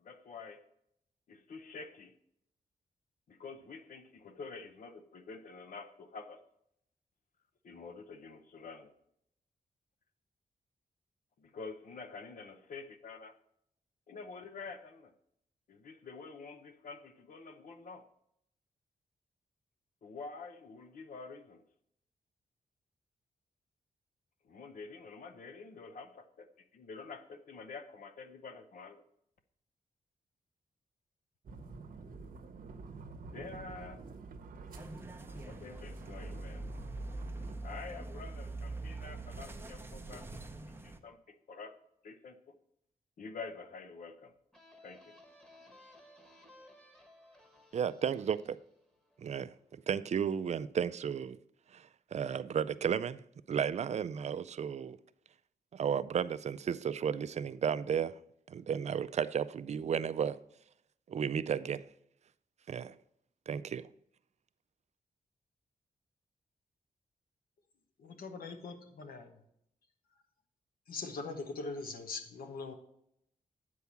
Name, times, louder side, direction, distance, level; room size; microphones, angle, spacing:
voice 1, 0.0-0.6 1.3-2.1 3.3-6.4 7.6-8.9 11.4-13.3 14.1-15.1 15.7-18.1 20.0-21.6 24.4-29.0 33.2-34.0 35.4-36.7 37.6-40.2 40.8-41.7 42.0-42.4 43.2-44.3 44.8-45.1, left 4 dB, 65° left, 0.8 m, -48 dB
Hand cart on rails, 31.4-37.6, right 4 dB, 70° right, 0.9 m, -49 dB
sound 1, 34.7-41.0, right 2 dB, 15° right, 0.8 m, -43 dB
sound 2, 44.5-50.0, left 1 dB, 5° left, 1.4 m, -60 dB
voice 2, 47.7-48.6 49.2-49.5 49.9-51.4 51.7-53.2 53.5-55.0 55.7-58.2 58.5-60.4 61.1-61.8 62.7-63.0 63.5-63.9, right 7 dB, 50° right, 0.4 m, -33 dB
voice 3, 68.0-69.4 70.9-72.7, left 3 dB, 85° left, 1.3 m, -42 dB
8.3 x 4.6 x 7.1 m
wide cardioid pair, 105°, 15 cm